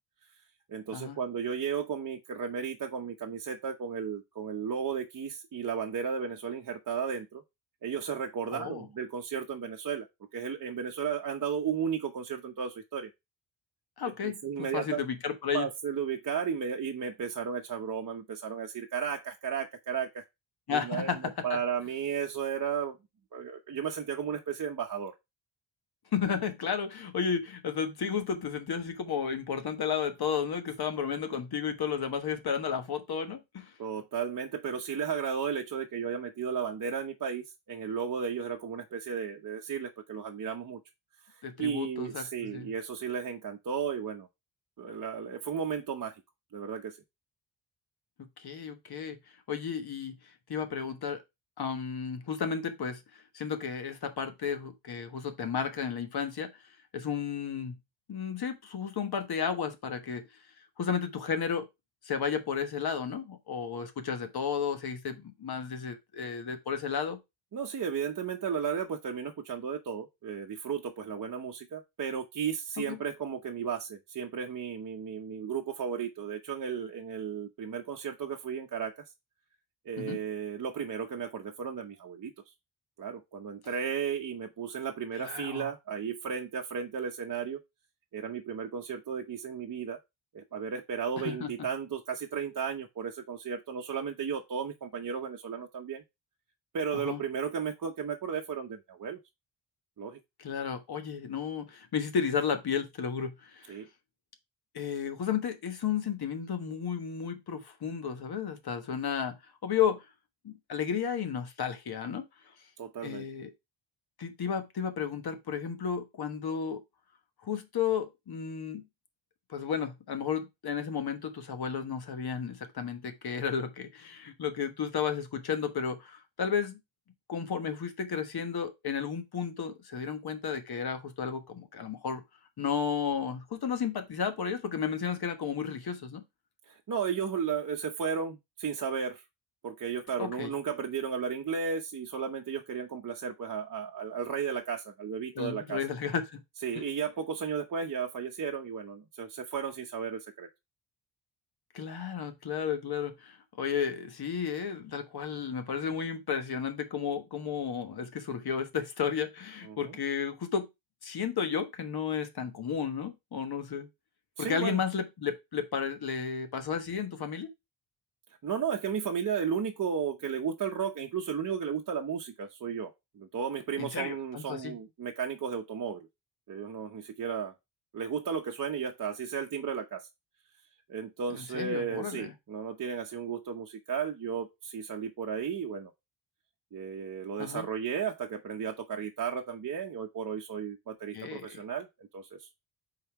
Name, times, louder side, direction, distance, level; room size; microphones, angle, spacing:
voice 1, 0.7-7.4 7.8-10.1 10.3-13.1 14.0-15.0 15.5-20.2 20.7-23.0 23.3-25.1 33.8-40.8 41.6-44.3 44.8-46.2 46.5-47.0 67.5-78.9 79.9-82.3 83.0-87.6 88.1-90.0 90.3-96.0 96.7-99.2 100.0-100.2 103.7-103.9 112.8-113.3 136.7-139.2 139.6-145.8 146.6-150.5 159.6-159.9 164.4-164.8 168.4-176.1 176.5-177.5 177.9-180.0 180.9-185.9 186.7-192.5, right 7 dB, 45° right, 0.8 m, -34 dB
voice 2, 8.5-8.9 14.0-15.7 20.7-21.6 26.1-33.7 41.4-42.7 48.4-49.2 49.5-50.2 50.5-51.2 51.6-53.0 53.3-56.5 56.9-57.8 58.1-60.2 60.8-61.7 62.0-67.2 72.8-73.0 80.0-80.2 85.2-85.7 91.2-91.5 96.9-97.2 100.4-103.8 104.7-109.4 109.6-110.0 110.4-112.2 113.0-113.5 114.2-116.8 117.4-118.8 119.5-126.8 127.3-132.2 132.6-136.2 140.2-140.5 145.3-146.4 146.7-146.8 151.7-160.7 161.0-163.9 164.4-167.5 173.8-174.7 181.3-182.3 187.4-187.7 191.1-191.6, left 7 dB, 55° left, 1.2 m, -33 dB
5.4 x 4.0 x 4.6 m
wide cardioid pair, 115°, 44 cm